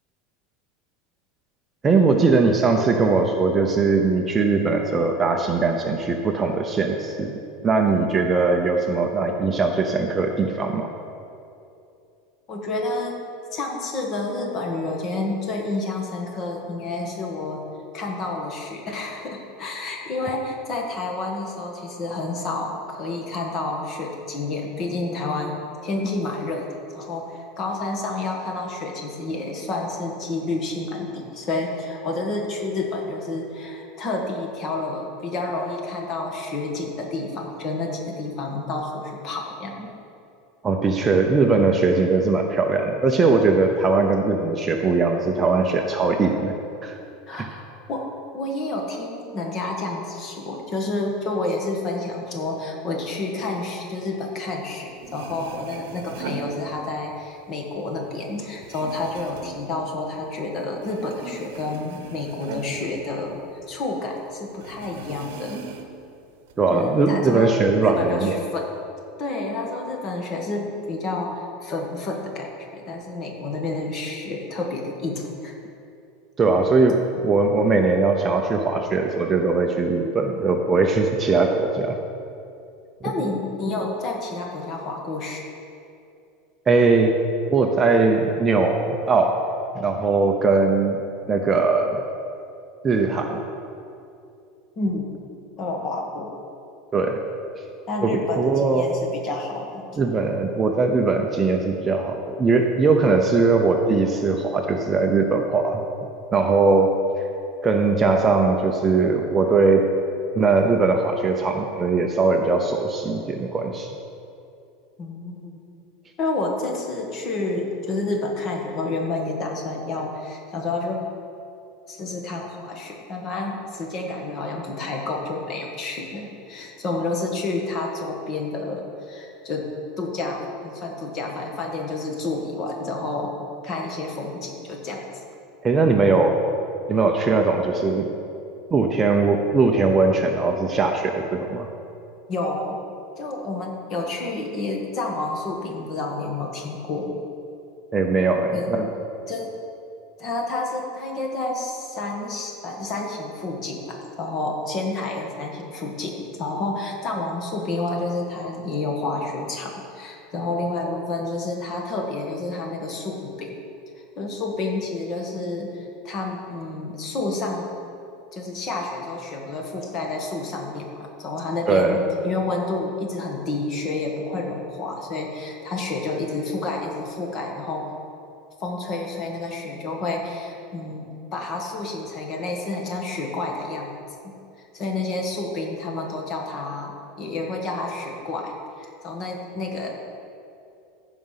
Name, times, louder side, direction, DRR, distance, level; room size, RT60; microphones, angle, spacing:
voice 1, 1.8-7.3 7.6-10.9 40.6-46.5 46.8-46.9 47.3-47.5 66.6-68.4 76.4-82.0 83.0-83.1 86.7-87.2 87.5-89.5 89.7-91.0 91.3-92.0 92.8-93.4 96.9-97.2 98.0-98.9 100.0-105.8 106.3-107.3 107.6-109.9 110.3-113.9 135.6-136.4 136.9-138.1 138.7-141.7 147.9-148.9 171.7-172.0, right 3 dB, 20° right, 3 dB, 0.6 m, -20 dB
voice 2, 12.5-13.1 13.5-17.6 17.9-39.9 47.3-48.1 48.3-63.4 63.7-65.6 66.7-67.5 67.8-68.7 69.2-75.5 83.0-85.4 94.8-95.1 95.6-96.3 97.9-99.9 115.0-115.6 116.2-121.0 121.9-129.6 130.0-133.3 133.6-135.0 142.3-142.8 143.2-147.1 148.5-148.7 149.3-149.5 150.2-163.6 164.2-167.7 168.3-172.0 172.2-177.9 178.6-181.1 181.3-184.0 184.2-184.3 184.7-189.9, left 2 dB, 35° left, 1 dB, 1.6 m, -29 dB
sound 1, 54.7-54.8 55.0-57.2 57.6-60.5 60.8-63.8 64.0-64.1 64.6-66.1 66.5-67.2, right 6 dB, 85° right, 0.9 m, -40 dB
15.0 x 5.0 x 5.7 m, 2.6 s
supercardioid pair, 155°, 0 cm